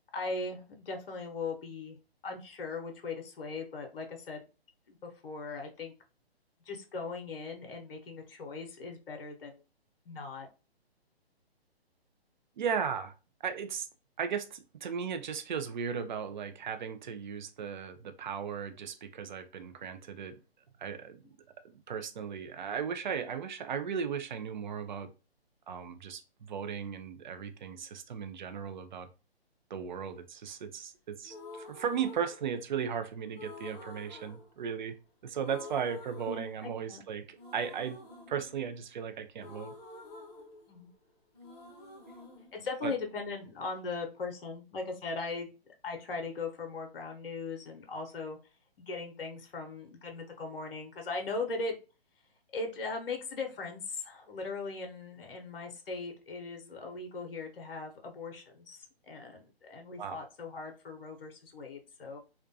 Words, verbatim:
I definitely will be unsure which way to sway, but like I said before, I think just going in and making a choice is better than not. Yeah, I it's I guess t to me, it just feels weird about, like, having to use the the power just because I've been granted it. I, uh, personally, I wish I I wish I really wish I knew more about, um, just voting and everything system in general about the world. It's just it's it's for for me personally, it's really hard for me to get the information, really. So that's why for voting, I'm I always get like I I personally, I just feel like I can't vote. Mhm. It's definitely But dependent on the person. Like I said, I I try to go for more ground news and also getting things from Good Mythical Morning because I know that it it uh, makes a difference. Literally in in my state, it is illegal here to have abortions, and and we wow. fought so hard for Roe versus Wade. So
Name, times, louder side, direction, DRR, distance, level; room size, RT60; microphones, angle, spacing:
voice 1, 0.1-2.0 2.2-4.4 4.9-5.9 6.7-9.6 10.1-10.5 33.3-33.4 36.2-37.0 40.7-40.9 42.5-45.5 45.8-48.4 48.8-51.7 52.5-62.2, left 3 dB, 60° left, 3 dB, 0.7 m, -39 dB
voice 2, 12.6-13.1 13.4-13.9 14.2-20.3 20.8-21.2 21.6-25.1 25.7-29.1 29.7-35.0 35.2-38.0 38.3-39.7 42.8-42.9 60.0-60.2, right 7 dB, 50° right, 9 dB, 0.4 m, -36 dB
sound 1, 31.2-32.9 33.3-35.1 35.4-37.0 37.3-41.1 41.3-43.4, left 2 dB, 20° left, 0.8 m, -49 dB
2.5 x 2.2 x 2.6 m, 0.32 s
figure-of-eight pair, 135°, 31 cm